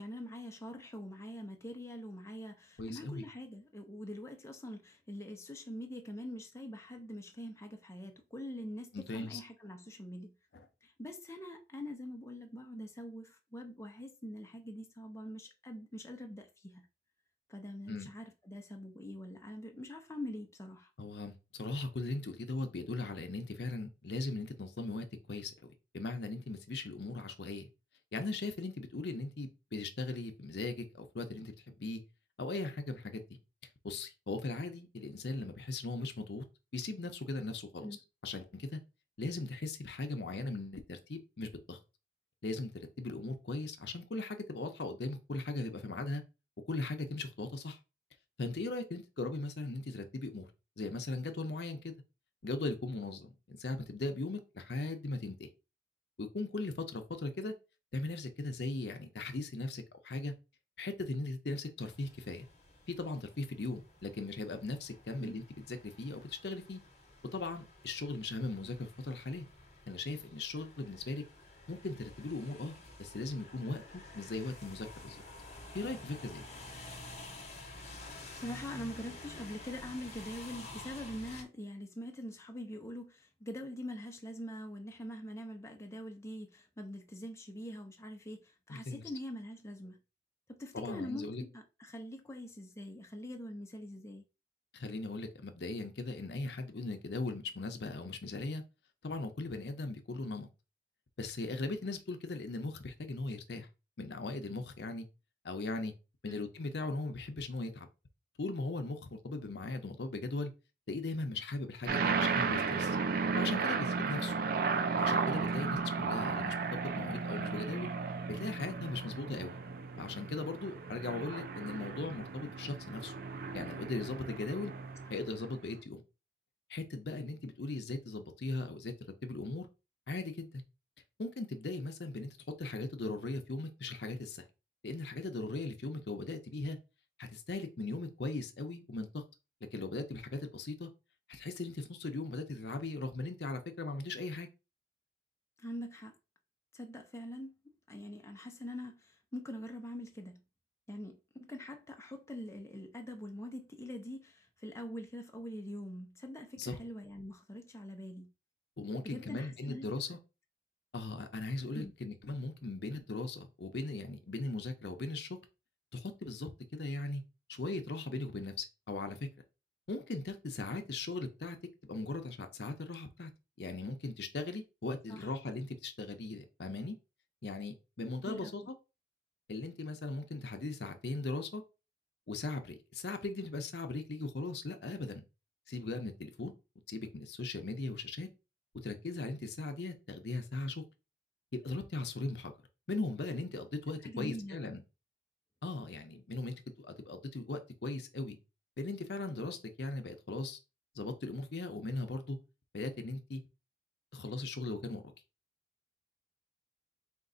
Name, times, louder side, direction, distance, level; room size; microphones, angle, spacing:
voice 1, 0.0-10.3 10.8-16.8 17.5-20.9 37.8-38.0 65.2-65.4 78.4-90.0 90.5-94.2 106.3-106.4 114.2-114.4 145.6-146.1 146.7-147.5 147.9-150.4 150.9-158.3 159.0-159.8 161.7-161.9 175.1-175.3 178.2-178.5 194.0-194.6, left 1 dB, 15° left, 0.6 m, -44 dB
voice 2, 2.8-3.3 8.9-9.4 10.5-10.6 17.9-18.1 21.0-25.5 25.9-27.7 28.1-32.0 32.4-33.2 33.8-36.4 36.7-37.9 38.2-38.8 39.2-41.8 42.4-42.7 43.0-46.2 46.7-47.8 48.4-50.5 50.8-51.9 52.4-55.5 56.2-57.5 57.9-60.3 60.8-62.5 62.9-66.8 67.3-69.5 69.9-71.2 71.7-75.2 75.7-76.4 88.7-89.0 90.7-91.4 94.7-98.6 99.0-100.5 101.2-103.7 104.0-105.1 105.4-105.9 106.2-107.9 108.4-110.5 110.9-113.0 113.4-114.3 115.0-116.6 116.8-117.9 118.3-119.5 120.0-123.1 123.5-124.7 125.1-126.0 126.7-128.9 129.2-129.7 130.1-130.6 131.2-134.4 134.8-136.8 137.2-139.2 139.7-140.9 141.3-144.5 156.6-156.8 158.8-160.2 160.9-165.4 165.9-167.2 167.5-169.3 169.9-171.6 171.8-173.3 173.6-177.0 177.4-178.7 179.5-181.6 182.3-185.2 185.7-186.5 186.9-188.3 188.8-190.8 191.6-192.5 192.9-194.8 195.6-198.4 198.8-200.6 200.9-202.4 202.7-203.4 204.1-205.0, left 3 dB, 65° left, 0.6 m, -39 dB
sound 1, 61.8-81.4, left 2 dB, 40° left, 1.0 m, -51 dB
sound 2, 111.9-125.6, right 5 dB, 55° right, 0.5 m, -34 dB
4.4 x 2.4 x 3.8 m
head